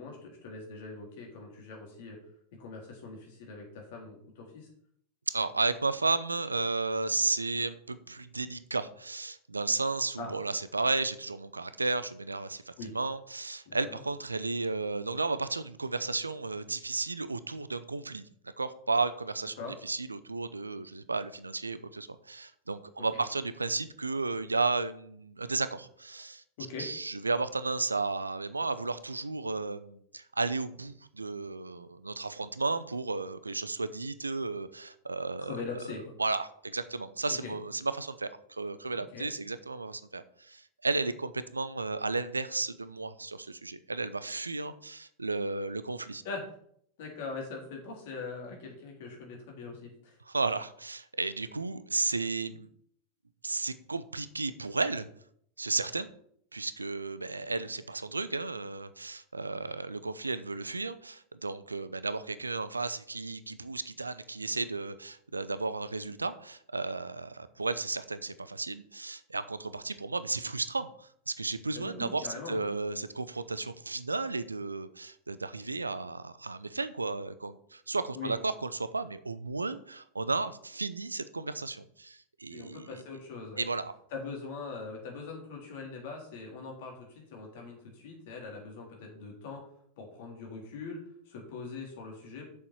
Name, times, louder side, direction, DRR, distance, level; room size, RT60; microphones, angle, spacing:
voice 1, 0.0-2.2 2.5-4.7 10.2-10.3 12.8-12.9 13.7-14.0 19.6-19.7 23.0-23.2 26.6-26.9 35.4-36.1 37.3-37.5 38.9-39.3 46.2-46.4 47.0-50.2 71.7-72.6 78.1-78.3 82.5-83.7 84.1-89.6 90.0-92.5, left 4 dB, 50° left, 0 dB, 3.7 m, -42 dB
voice 2, 5.3-18.2 18.6-26.4 26.8-35.6 36.2-46.2 50.3-52.7 53.4-55.1 55.6-56.1 56.5-82.9 83.6-83.9, right 3 dB, 80° right, 14 dB, 0.6 m, -33 dB
7.2 x 7.0 x 6.2 m, 0.66 s
figure-of-eight pair, 90°, 0 cm